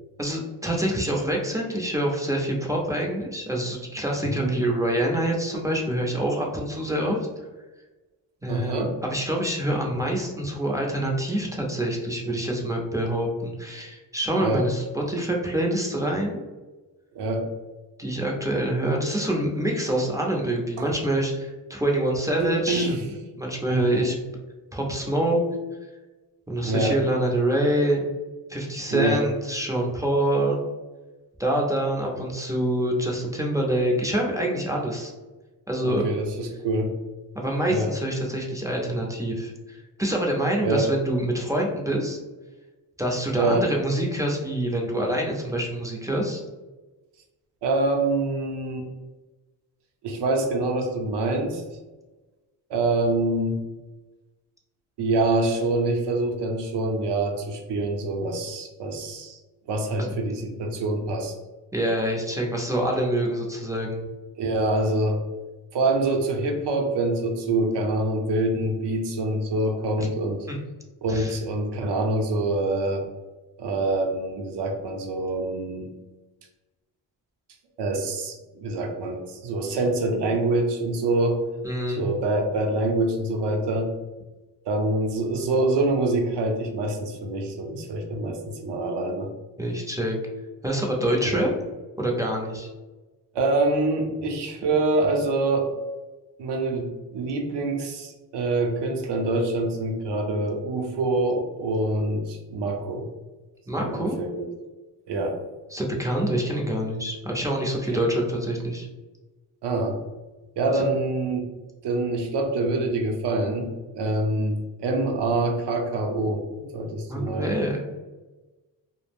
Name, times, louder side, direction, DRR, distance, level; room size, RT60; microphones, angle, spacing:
voice 1, 0.2-7.2 8.4-16.4 18.0-23.0 23.4-24.2 24.7-25.4 26.5-28.0 28.5-30.6 31.4-35.1 35.7-36.1 37.3-42.2 43.0-46.4 60.0-60.1 61.7-64.0 70.0-70.1 70.5-70.6 71.1-71.4 81.6-82.0 89.6-90.2 90.6-91.5 92.0-92.7 103.7-104.2 105.7-108.9 110.7-110.8 117.1-117.8, right 1 dB, 5° right, -1 dB, 0.5 m, -26 dB
voice 2, 4.2-4.6 8.5-9.0 14.4-14.6 17.1-17.5 20.8-20.9 22.4-23.0 23.7-24.1 26.6-27.0 28.9-29.2 35.8-36.9 37.7-37.9 40.6-40.9 43.4-43.7 47.6-48.9 50.0-51.6 52.7-53.6 55.0-59.4 59.7-61.4 64.4-65.2 65.7-70.5 71.0-73.1 73.6-75.9 77.8-81.4 82.0-83.9 84.7-89.3 91.2-91.4 93.3-95.7 96.4-103.1 103.7-104.5 105.1-105.4 107.9-108.0 109.6-110.0 110.6-111.5 111.8-117.5, right 2 dB, 65° right, 3 dB, 0.7 m, -25 dB
2.3 x 2.1 x 3.3 m, 1.2 s
cardioid pair, 75°, 46 cm